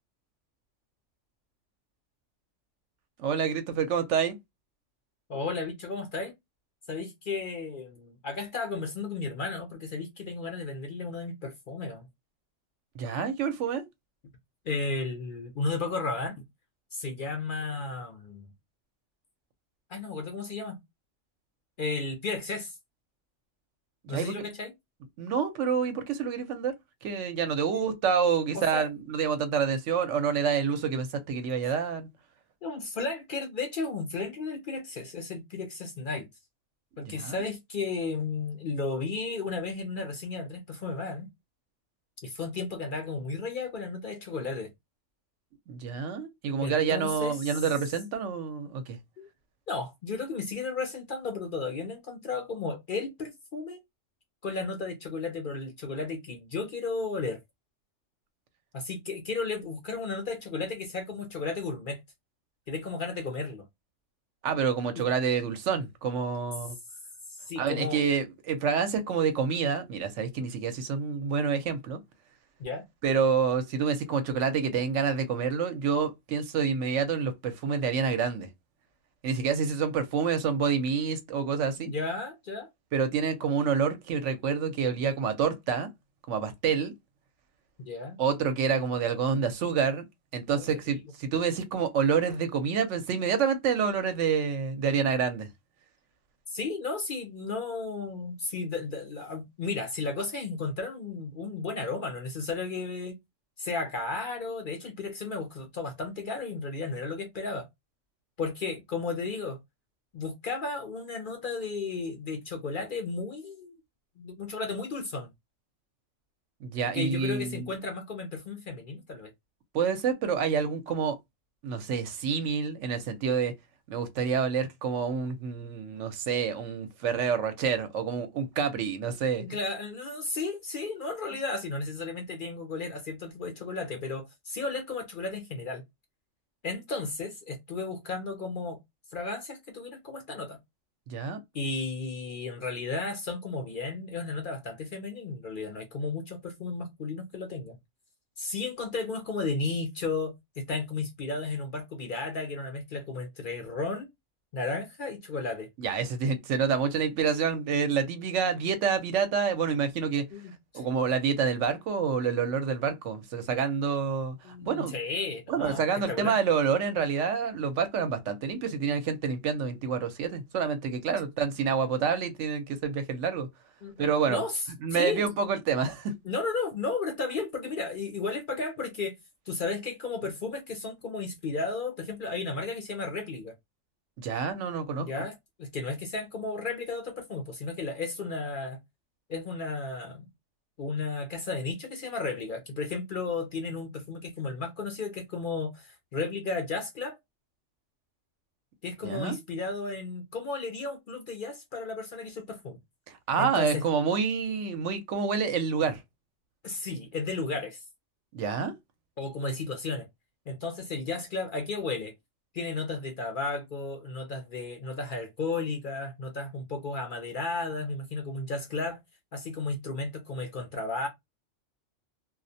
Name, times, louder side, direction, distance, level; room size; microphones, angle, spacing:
voice 1, 3.2-4.4 12.9-13.9 24.0-24.5 25.2-26.7 27.0-32.1 37.0-37.4 45.7-49.0 64.4-66.8 67.6-72.0 73.0-78.5 79.2-81.9 82.9-85.9 86.3-86.9 88.2-90.1 90.3-95.5 116.6-117.7 119.7-121.2 121.6-123.5 123.9-129.4 141.1-141.4 155.8-160.3 160.7-164.9 165.5-173.5 174.0-174.4 174.8-176.1 184.2-185.1 199.0-199.4 203.3-206.0 208.3-208.8, right 6 dB, 80° right, 0.9 m, -28 dB
voice 2, 5.3-6.3 6.9-12.1 14.7-16.4 16.9-18.5 19.9-20.8 21.8-22.8 24.1-24.7 28.5-28.9 32.6-36.3 37.0-41.3 42.2-44.7 46.6-47.6 49.2-49.3 49.7-53.8 54.4-57.4 58.7-62.0 62.7-63.6 67.3-68.0 72.6-72.8 81.8-82.7 87.9-88.2 90.5-90.7 96.5-103.1 103.6-107.7 108.4-109.6 110.1-113.7 114.2-115.3 116.9-119.3 129.4-135.8 136.6-138.8 139.1-140.6 141.5-147.8 148.4-154.1 154.5-155.7 160.3-160.8 164.4-166.4 173.8-175.3 176.2-179.2 179.5-183.5 185.0-188.8 189.3-190.3 190.8-197.2 198.8-202.8 203.4-203.8 206.6-207.8 209.2-210.1 210.5-212.1 212.5-219.0 219.3-221.1, left 3 dB, 55° left, 0.6 m, -34 dB
2.4 x 2.0 x 2.6 m
omnidirectional pair, 1.2 m